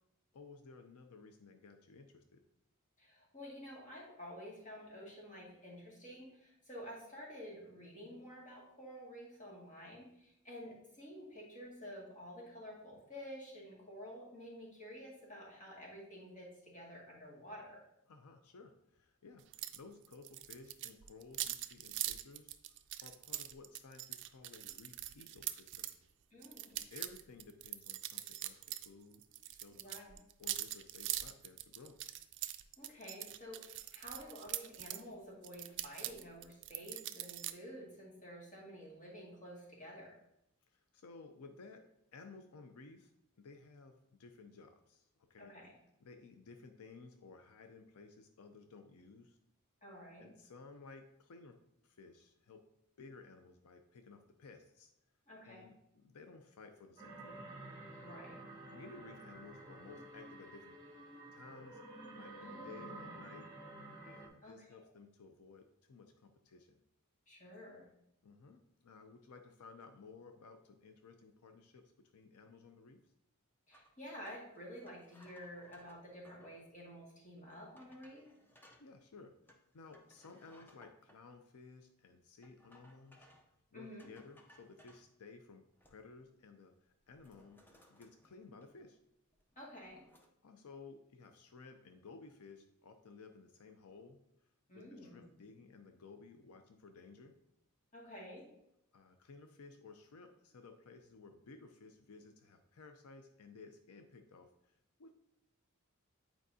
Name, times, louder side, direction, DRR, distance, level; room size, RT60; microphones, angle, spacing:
voice 1, 0.3-2.4 18.1-22.6 23.0-26.0 26.9-29.2 29.5-29.9 30.4-32.0 40.7-41.8 42.1-45.0 45.3-45.5 46.0-49.4 50.2-51.5 51.8-52.6 53.0-54.9 55.4-57.4 58.6-60.8 61.3-61.8 62.1-63.5 64.0-66.8 68.2-73.0 78.8-83.3 83.7-85.6 85.9-87.6 87.9-89.0 90.4-94.2 94.7-97.3 98.9-105.1, left 4 dB, 90° left, 6 dB, 0.5 m, -56 dB
voice 2, 3.0-17.8 26.3-26.9 29.7-30.2 32.8-40.2 45.4-45.7 49.8-50.3 55.3-55.7 58.0-58.4 62.3-63.0 64.4-64.8 67.3-67.8 73.7-78.3 83.7-84.1 89.6-90.0 94.7-95.2 97.9-98.5, equal, 35° left, -4 dB, 2.0 m, -51 dB
sound 1, 19.5-19.8 20.0-25.9 26.4-28.9 29.1-35.0 35.4-37.5, right 14 dB, 55° right, 0.4 m, -42 dB
sound 2, 57.0-64.3, right 2 dB, 20° right, 1.1 m, -51 dB
sound 3, 73.7-76.6 77.2-77.3 77.8-78.9 79.5-81.2 82.4-83.5 84.0-85.1 85.5-86.2 86.6-86.8 87.1-89.0 89.3-90.3, equal, 10° left, 0.6 m, -65 dB
8.9 x 4.6 x 2.7 m, 0.82 s
head